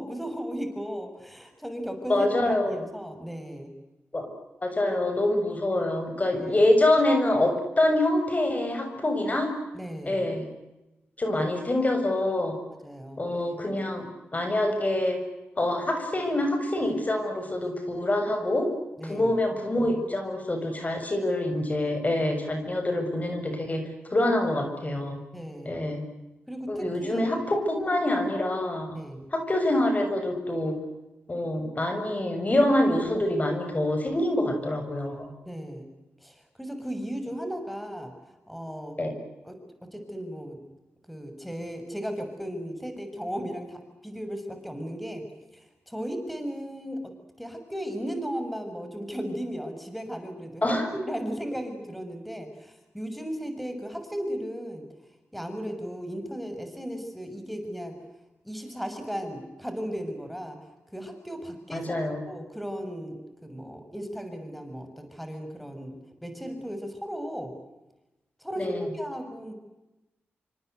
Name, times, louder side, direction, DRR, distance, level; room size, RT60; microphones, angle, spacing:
voice 1, 0.0-3.7 6.4-6.7 9.7-10.3 12.8-13.6 19.0-19.3 25.3-25.7 26.5-27.4 28.9-29.3 35.4-35.9 36.2-39.0 39.4-40.6 41.1-45.2 45.5-47.1 47.4-54.8 55.3-58.0 58.4-60.6 60.9-61.9 62.3-65.9 66.2-67.5 68.4-69.5, equal, ahead, 6 dB, 6.8 m, -36 dB
voice 2, 2.1-2.8 4.1-4.3 4.6-9.5 10.0-10.4 11.2-12.6 13.2-14.1 14.3-15.2 15.6-18.7 19.0-23.8 24.1-25.2 25.7-26.0 26.7-28.9 29.3-30.8 31.3-35.3 39.0-39.1 50.6-50.9 61.7-62.2 68.6-68.8, left 1 dB, 35° left, 6 dB, 7.2 m, -25 dB
29.0 x 25.0 x 8.2 m, 0.99 s
cardioid pair, 50°, 4 cm